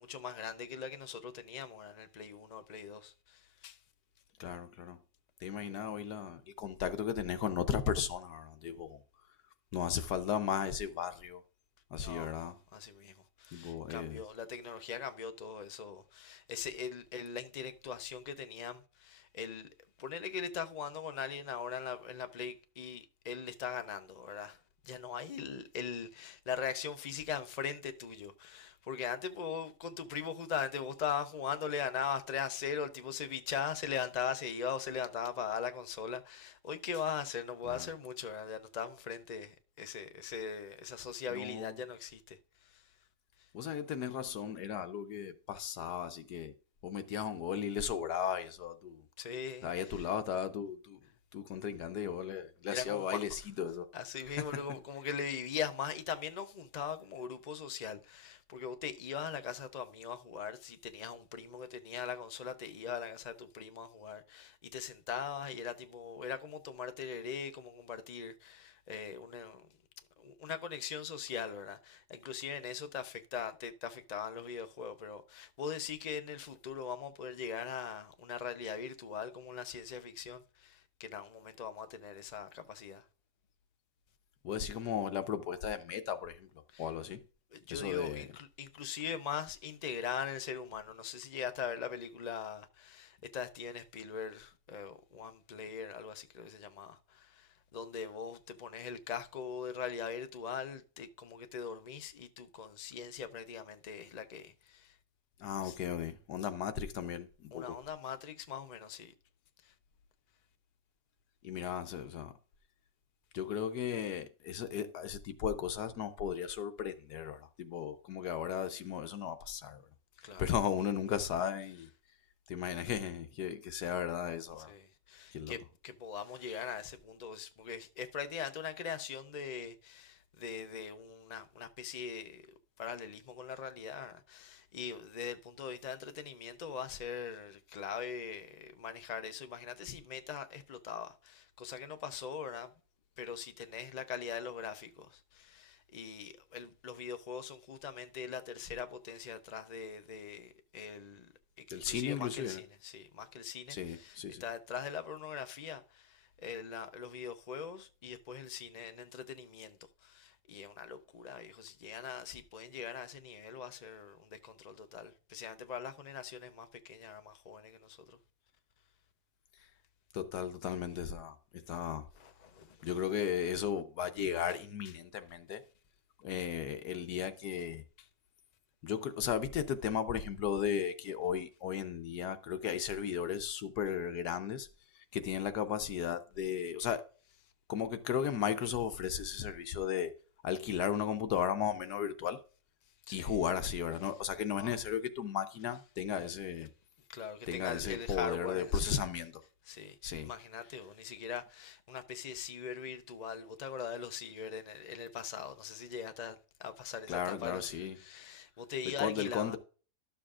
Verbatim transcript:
mucho más grande que la que nosotros teníamos, ¿verdad? En el Play uno o el Play dos. Claro, claro. Te imaginas hoy la, el contacto que tenés con otras personas, ¿verdad? Tipo, no hace falta más ese barrio, así, no, ¿verdad? Así mismo. Tipo, cambió, eh... la tecnología cambió todo eso. Ese, el, el, la interactuación que tenían, el ponerle que él está jugando con alguien ahora en la, en la Play y él le está ganando, ¿verdad? Ya no hay el, el, la reacción física enfrente tuyo. Porque antes pues, con tu primo justamente vos estabas jugando, le ganabas tres a cero, el tipo se pichaba, se levantaba, se iba o se levantaba a apagar la consola. Hoy ¿qué vas a hacer? No puedes hacer mucho, ¿verdad? Ya no está enfrente, ese, ese, esa sociabilidad no. Ya no existe. Vos sabés que tenés razón, era algo que pasaba, así que vos metías un gol y le sobraba y eso a tu... Sí. Ahí a tu lado estaba tu... tu... tu contrincante y vos le, le hacías bailecito eso. Así mismo, ¿no? como, como que le vivías más y también nos juntaba como grupo social, porque vos te ibas a la casa de tu amigo a jugar, si tenías un primo que tenía la consola te ibas a la casa de tu primo a jugar y te sentabas y era tipo, era como tomar tereré, como compartir eh, una, una conexión social, ¿verdad? Inclusive en eso te afecta, te, te afectaban los videojuegos, pero vos decís que en el futuro vamos a poder llegar a una realidad virtual como en la ciencia ficción, que en algún momento vamos a tener esa capacidad. ¿Vos decís como la propuesta de Meta, por ejemplo, o algo así? Yo Eso digo, de... inclu inclusive más integrada en el ser humano. No sé si llegaste a ver la película esta de Steven Spielberg, eh, One Player, algo así creo que se llamaba, donde vos te pones el casco de realidad virtual, te, como que te dormís y tu conciencia prácticamente es la que... Ah, ok, ok. Onda Matrix también. Un Una poco. onda Matrix más o menos, sí. Y mira, o sea, yo creo que ese, ese tipo de cosas nos podría sorprender, ¿verdad? Tipo, como que ahora decimos, eso no va a pasar, ¿verdad? Claro. Pero uno nunca sabe y te imaginas que, que, que sea verdad eso, ¿verdad? Sí. Que, que podamos llegar a ese punto, porque es, es prácticamente una creación de, de, de una, una especie de paralelismo con la realidad. Y desde el punto de vista de entretenimiento va a ser clave manejar eso. Imagínate si Meta explotaba, cosa que no pasó, ¿verdad? Pero si tenés la calidad de los gráficos y el, los videojuegos son justamente la tercera potencia detrás de, de el, el cine, más que el cine, sí, más que el cine, sí, sí, está sí. detrás de la pornografía, eh, la, los videojuegos y después el cine en entretenimiento. Y es una locura, viejo. Si llegan a, si pueden llegar a ese nivel va a ser un descontrol total, especialmente para las generaciones más pequeñas, más jóvenes que nosotros. Total, totalmente esa, esta, yo creo que eso va a llegar inminentemente eh, el día que yo creo, o sea, viste este tema por ejemplo de que hoy, hoy en día creo que hay servidores súper grandes que tienen la capacidad de, o sea, como que creo que Microsoft ofrece ese servicio de alquilar una computadora más o menos virtual y jugar así, ¿verdad? No, o sea que no es necesario que tu máquina tenga ese, claro, que tenga, tenga ese poder hardware, de procesamiento. Sí, sí. Imagínate, ni siquiera una especie de ciber virtual. ¿Vos te acordás de los ciber en el, en el pasado? No sé si llegaste a, a pasar esa claro, etapa. Claro, sí. Vos te ibas a alquilar.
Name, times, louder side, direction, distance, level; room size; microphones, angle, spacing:
voice 1, 0.0-3.8 12.0-12.4 12.7-19.7 20.0-24.6 24.8-42.4 42.7-42.8 49.2-50.1 52.7-53.5 53.9-69.6 70.2-83.0 86.7-86.9 87.5-104.9 105.6-105.8 107.5-109.1 109.6-109.7 120.2-120.4 124.6-132.4 132.8-142.7 143.2-151.3 151.7-159.8 160.0-168.2 172.2-172.9 193.1-193.4 194.6-194.8 197.1-198.9 199.7-209.6, left 7 dB, 60° left, 0.4 m, -41 dB
voice 2, 4.4-5.0 5.4-9.0 9.7-11.4 11.9-12.6 13.5-14.2 37.6-37.9 41.3-41.7 43.5-46.5 46.8-49.0 49.6-51.0 51.3-53.9 84.4-86.5 86.8-87.2 87.7-88.2 105.4-107.8 111.4-112.3 113.3-119.8 120.4-121.9 122.5-124.7 125.3-125.6 151.7-152.6 153.7-154.4 170.1-172.1 172.8-175.6 176.2-177.8 178.8-184.7 185.1-187.0 187.7-190.1 190.4-192.4 193.1-196.7 197.5-199.3 200.0-200.3 207.1-208.0 208.9-209.6, left 9 dB, 85° left, 1.4 m, -35 dB
12.5 x 6.9 x 2.4 m
omnidirectional pair, 1.7 m